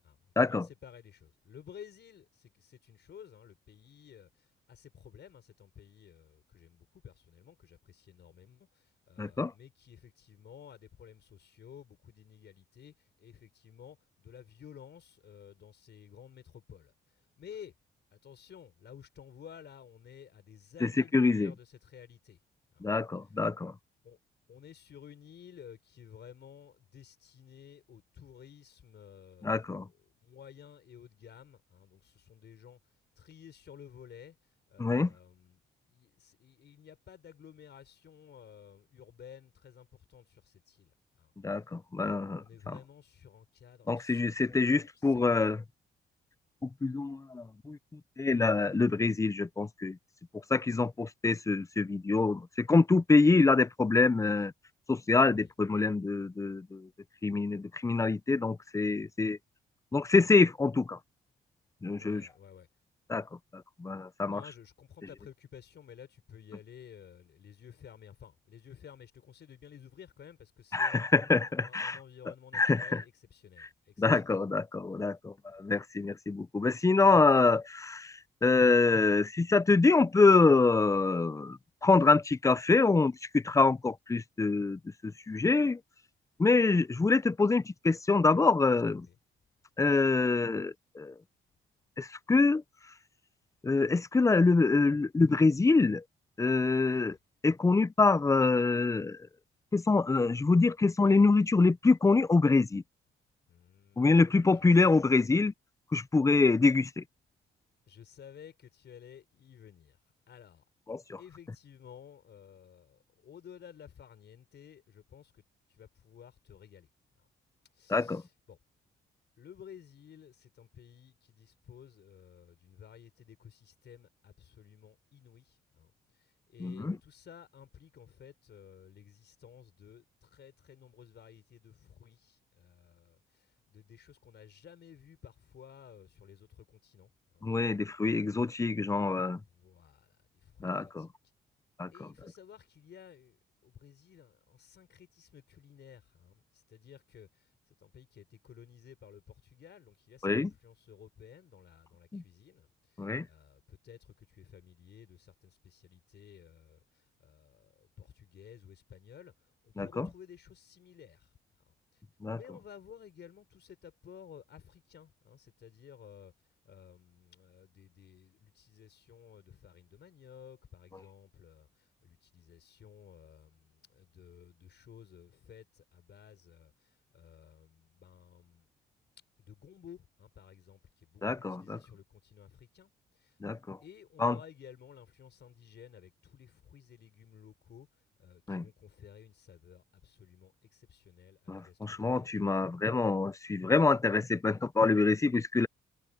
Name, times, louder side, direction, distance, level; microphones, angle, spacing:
voice 1, 0.0-17.7 18.1-22.4 22.7-22.9 23.2-23.5 24.0-24.2 24.5-32.8 33.2-34.4 34.7-41.3 42.0-45.6 55.3-55.5 62.0-62.7 64.3-74.4 75.5-75.6 78.6-78.8 85.3-85.5 88.9-89.2 97.1-97.2 103.5-104.9 107.9-110.0 110.3-110.6 111.2-115.4 115.7-116.9 117.2-117.3 117.7-118.6 119.4-138.3 139.4-141.1 141.9-161.3 161.7-162.0 162.3-166.3 166.6-178.7 179.4-183.4 183.8-192.6, left 8 dB, 60° left, 6.0 m, -54 dB
voice 2, 9.2-9.5 21.1-21.5 22.8-23.7 29.4-29.8 34.8-35.1 41.4-42.4 43.9-45.6 46.8-47.8 48.2-49.9 50.5-54.5 54.9-56.8 57.2-59.4 59.9-61.0 61.8-62.2 63.1-63.2 63.8-64.4 70.7-72.0 72.5-73.0 74.0-78.1 78.4-81.6 81.8-84.8 85.3-85.8 86.4-89.0 89.8-91.1 92.0-92.6 93.6-96.0 96.4-97.1 97.4-99.2 99.7-102.8 104.0-105.5 105.9-107.0 110.9-111.0 117.9-118.2 126.6-126.9 137.4-139.4 140.6-141.1 141.8-141.9 150.2-150.5 152.1-152.2 153.0-153.2 162.2-162.4 181.2-181.6 183.4-183.8 184.2-184.3 188.5-188.6 191.5-195.7, left 3 dB, 15° left, 0.6 m, -25 dB
cardioid pair, 90°, 20 cm